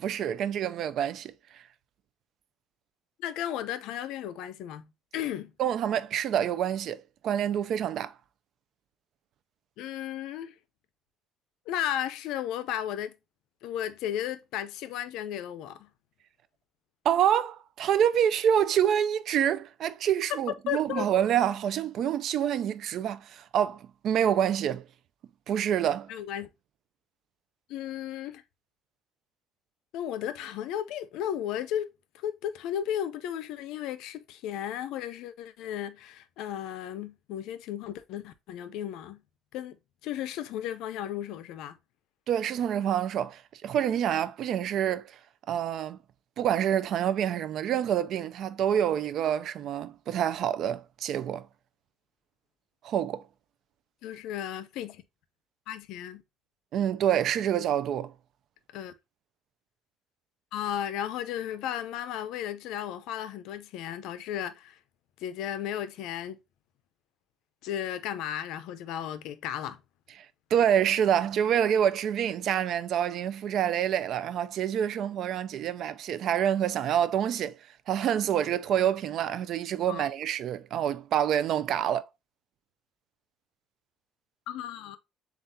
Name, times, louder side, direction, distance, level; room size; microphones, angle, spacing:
voice 1, 0.0-1.3 5.6-8.1 17.0-24.8 25.5-26.1 42.3-45.1 45.5-46.0 46.4-51.5 52.8-53.2 56.7-58.1 70.5-77.6 77.9-82.0, right 9 dB, 60° right, 0.4 m, -27 dB
voice 2, 3.2-4.9 5.1-5.5 9.8-10.5 11.7-13.1 13.6-15.9 20.7-21.1 26.1-26.5 27.7-28.4 29.9-31.9 32.1-39.2 39.5-39.8 40.0-41.7 54.0-55.0 55.7-56.2 58.7-58.9 60.5-64.8 65.2-66.4 67.6-69.8 79.9-80.1 84.5-85.0, left 10 dB, 80° left, 0.5 m, -34 dB
7.1 x 2.4 x 2.7 m
cardioid pair, 120°, 0 cm